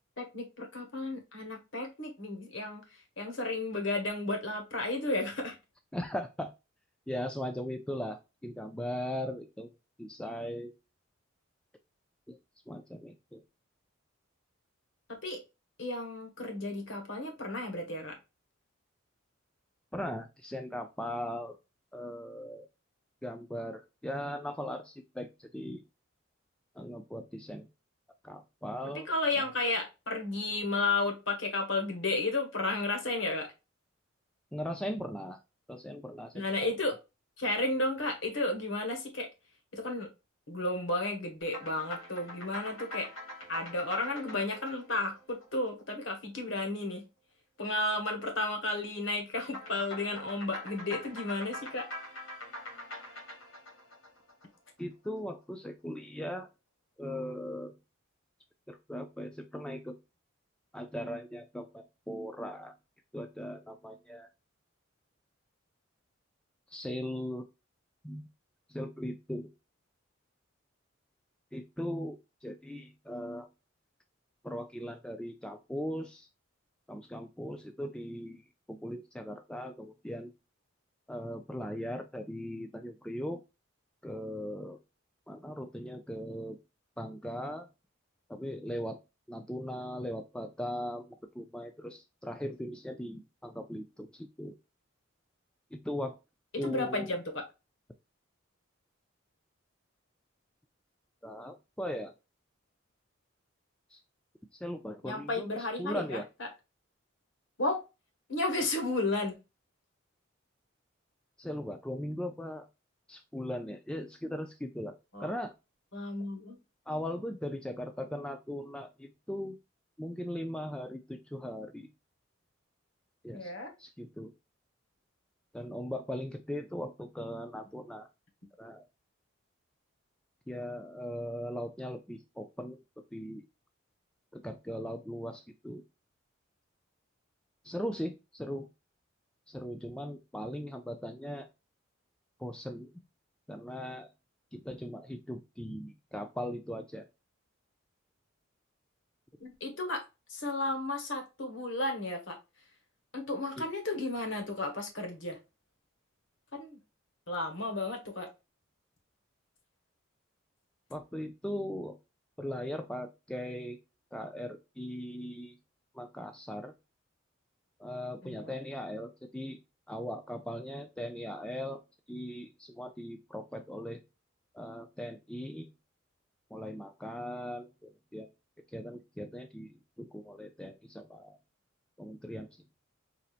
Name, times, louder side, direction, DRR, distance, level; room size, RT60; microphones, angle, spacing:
voice 1, 0.2-2.8 3.2-5.6 15.1-15.4 15.8-18.2 29.1-33.5 36.3-37.0 37.4-39.3 39.7-40.1 40.5-43.1 43.5-47.0 47.6-51.9 96.6-97.4 105.0-106.2 107.6-107.8 108.3-109.4 115.1-115.3 115.9-116.6 123.3-123.7 149.4-150.0 150.3-152.4 153.1-155.4 156.5-156.8 157.3-158.3 168.2-168.6, left 2 dB, 65° left, 3 dB, 1.3 m, -33 dB
voice 2, 5.9-6.5 7.1-9.7 10.0-10.7 12.3-12.4 12.7-13.4 19.9-21.6 21.9-22.7 23.2-25.8 26.8-27.7 28.2-29.1 34.5-35.4 35.7-36.7 54.8-56.5 57.0-57.7 58.7-60.0 60.7-62.7 63.1-64.3 66.7-67.5 68.0-68.3 68.7-69.5 71.5-73.5 74.4-76.3 76.9-80.3 81.1-83.4 84.0-84.8 85.3-86.6 87.0-87.7 88.3-89.0 89.3-94.6 95.7-96.2 96.6-97.1 101.2-102.1 103.9-104.0 104.5-105.5 105.8-106.3 111.4-112.7 113.1-115.5 116.9-119.6 120.0-121.9 123.2-123.5 123.8-124.3 125.5-128.1 128.6-128.9 130.5-132.8 133.1-133.4 134.3-135.8 137.6-138.7 139.5-141.5 142.4-142.9 143.5-144.1 144.5-147.1 153.6-153.7 160.9-162.0 162.4-163.8 164.1-165.6 165.9-166.7 167.8-169.6 169.9-171.8 172.1-174.0 174.5-175.7 176.5-178.3 178.7-181.4 182.0-182.8, equal, 5° left, 5 dB, 0.3 m, -39 dB
sound 1, 41.4-46.1 49.4-54.8, left 1 dB, 80° left, 1.6 m, -45 dB
4.2 x 2.7 x 2.4 m, 0.26 s
head